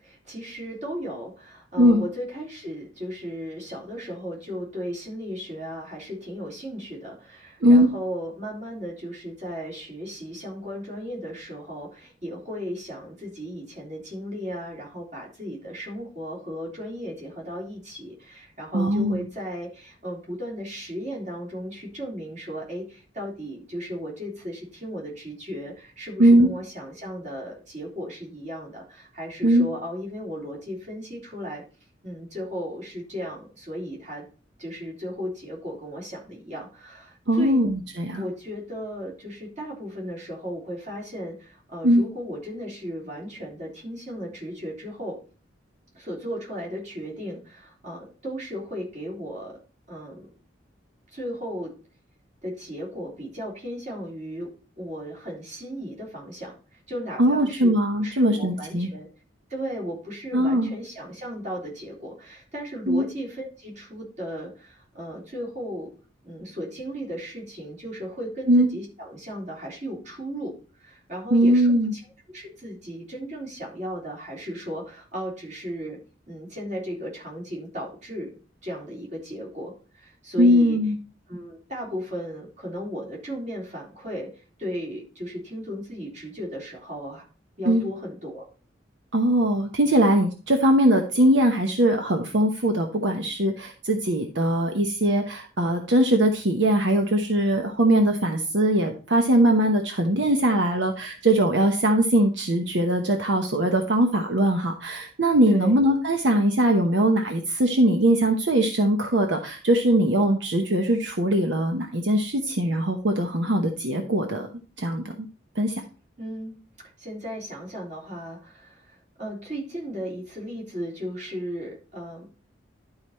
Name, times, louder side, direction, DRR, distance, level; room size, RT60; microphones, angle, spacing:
voice 1, 0.0-31.6 32.0-34.2 34.6-37.6 38.2-45.2 45.9-49.6 49.9-50.3 51.1-51.7 52.4-54.5 54.8-57.7 58.0-59.1 59.5-65.9 66.2-70.5 70.8-71.7 71.9-72.0 72.3-76.0 76.3-78.3 78.6-80.8 81.3-87.2 87.6-88.4 105.5-105.8 116.2-116.6 117.0-122.3, equal, 40° right, -3 dB, 3.7 m, -35 dB
voice 2, 18.7-19.2 26.2-26.5 29.4-29.7 37.3-38.2 41.8-42.1 57.2-58.9 60.3-60.7 62.9-63.1 68.5-68.7 71.3-71.9 80.4-81.0 87.7-87.8 89.1-114.5 114.8-115.2 115.6-115.8, right 1 dB, 70° right, 4 dB, 1.0 m, -21 dB
11.5 x 4.8 x 4.3 m, 0.36 s
head